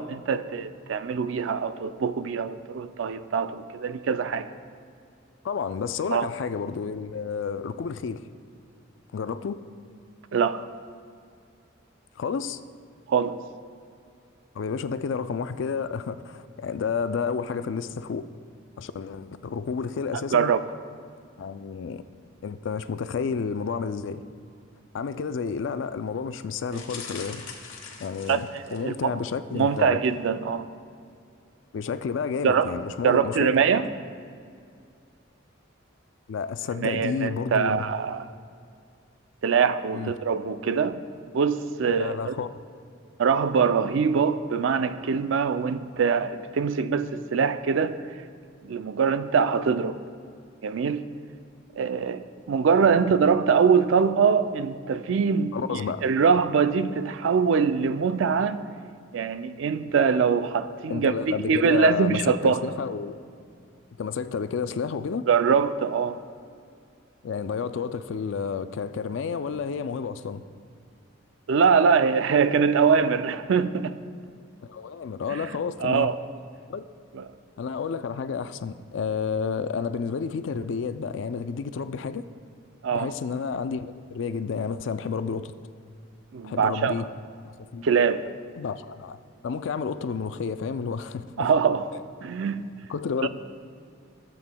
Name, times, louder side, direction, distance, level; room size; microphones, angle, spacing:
voice 1, 0.0-4.5 6.1-6.3 10.3-10.6 13.1-13.4 20.3-20.6 26.7-26.8 28.3-29.2 29.5-30.7 32.4-32.7 33.0-33.9 36.8-38.2 39.4-41.0 41.3-42.4 43.2-48.0 48.6-50.0 50.6-51.1 51.8-58.6 59.1-62.6 65.3-66.2 71.5-74.0 75.3-75.4 75.8-76.1 77.1-77.3 82.8-83.1 86.3-87.1 87.8-88.2 91.4-91.9 92.2-92.7 93.2-93.3, right 6 dB, 70° right, 0.4 m, -23 dB
voice 2, 5.4-8.3 9.1-9.6 12.2-12.6 14.5-18.3 18.8-20.5 21.4-22.0 22.4-24.2 24.9-27.4 28.0-30.0 31.7-33.5 36.3-38.2 39.9-40.1 42.0-42.6 55.5-56.0 60.9-63.2 64.0-65.3 67.2-70.4 74.6-76.1 76.7-76.8 77.6-82.2 82.9-85.5 86.4-87.0 87.7-87.9 88.6-89.2 89.4-91.5 91.9-92.0 92.9-93.3, left 5 dB, 65° left, 0.3 m, -30 dB
sound 1, 26.7-29.0 29.5-29.8 30.0-30.1, left 5 dB, 85° left, 1.3 m, -42 dB
16.0 x 7.7 x 2.2 m
head